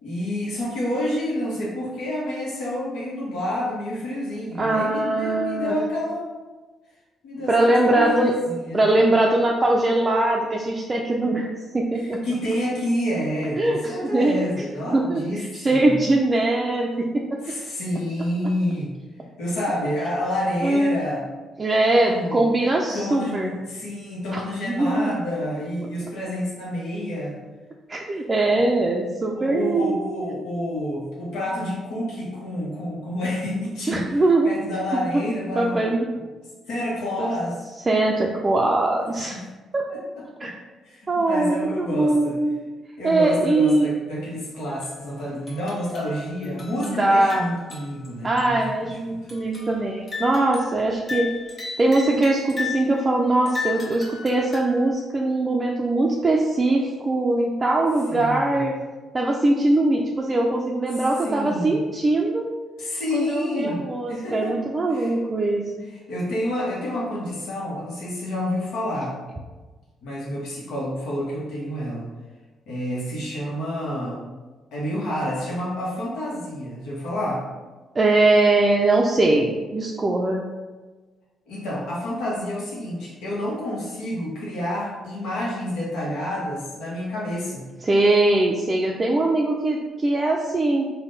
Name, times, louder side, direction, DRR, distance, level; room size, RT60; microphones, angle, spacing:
voice 1, 0.0-6.3 7.2-8.9 12.0-16.0 17.4-18.9 19.4-21.2 22.1-22.4 22.9-27.4 29.3-34.1 34.4-36.2 36.7-37.6 39.3-39.4 39.9-40.0 40.4-40.5 40.9-42.4 43.0-48.6 58.1-58.6 61.2-61.8 62.8-64.5 64.9-65.1 66.1-69.2 70.0-72.1 72.7-74.2 74.7-77.4 81.5-87.6, left 1 dB, 85° left, -5 dB, 0.9 m, -29 dB
voice 2, 4.6-5.8 7.5-8.3 8.7-12.2 13.6-17.4 20.6-21.1 21.6-23.5 24.3-25.2 27.9-30.0 33.9-34.5 35.1-35.2 35.6-36.1 37.2-37.3 37.9-39.4 39.7-39.9 40.4-40.5 41.1-42.5 43.0-43.9 46.8-47.5 48.2-51.3 51.8-58.7 59.1-62.5 63.1-65.7 77.9-80.4 87.8-90.9, right 2 dB, 25° right, -1 dB, 0.4 m, -21 dB
sound 1, 44.7-45.0 45.5-48.1 48.4-48.5 49.3-49.8 50.1-53.0 53.5-54.9, left 5 dB, 45° left, 1.1 m, -35 dB
3.5 x 2.2 x 3.8 m, 1.3 s
cardioid pair, 90°, 0 cm